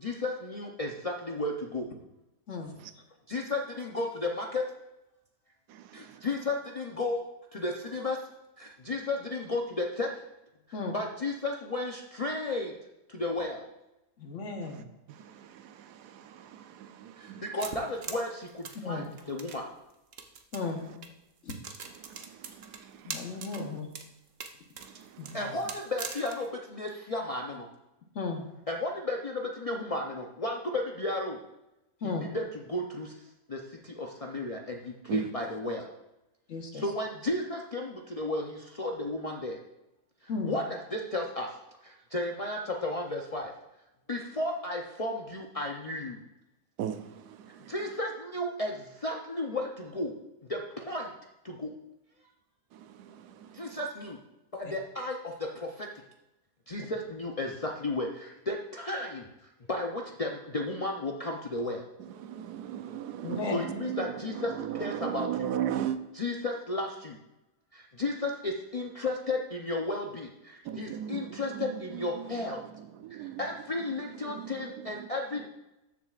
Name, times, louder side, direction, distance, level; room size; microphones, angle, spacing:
voice 1, 0.0-1.9 3.3-4.6 5.9-7.2 7.5-8.2 8.6-10.1 10.9-12.7 13.1-13.6 17.2-19.6 21.0-21.1 25.3-27.7 28.7-31.4 32.0-33.1 33.5-35.9 36.7-39.6 40.4-41.5 41.8-43.5 44.1-46.2 47.7-50.2 50.4-51.1 51.4-51.7 53.5-54.2 54.5-55.9 56.7-59.3 59.7-61.8 63.5-65.5 66.1-67.2 67.7-72.6 73.1-75.5, left 2 dB, 65° left, 0.3 m, -33 dB
voice 2, 14.2-14.9 18.8-19.1 20.5-20.9 21.4-21.5 23.0-23.9 25.2-25.5 28.1-28.5 32.0-32.2 36.5-36.8 40.3-40.6 56.8-56.9 63.2-63.6, left 4 dB, 50° left, 1.3 m, -35 dB
voice 3, 15.3-17.4 22.1-22.2 22.6-22.7 23.0-23.2 35.1-35.2 46.8-47.1 53.0-53.1 62.2-64.0 64.3-66.0 70.7-71.7 73.0-73.4 74.3-74.4, right 10 dB, 80° right, 1.1 m, -36 dB
sound 1, 17.6-19.6 20.1-20.7 21.0-21.1 21.5-23.6 23.9-24.1 24.4-26.5, right 5 dB, 50° right, 0.8 m, -41 dB
13.5 x 7.4 x 2.4 m
omnidirectional pair, 1.7 m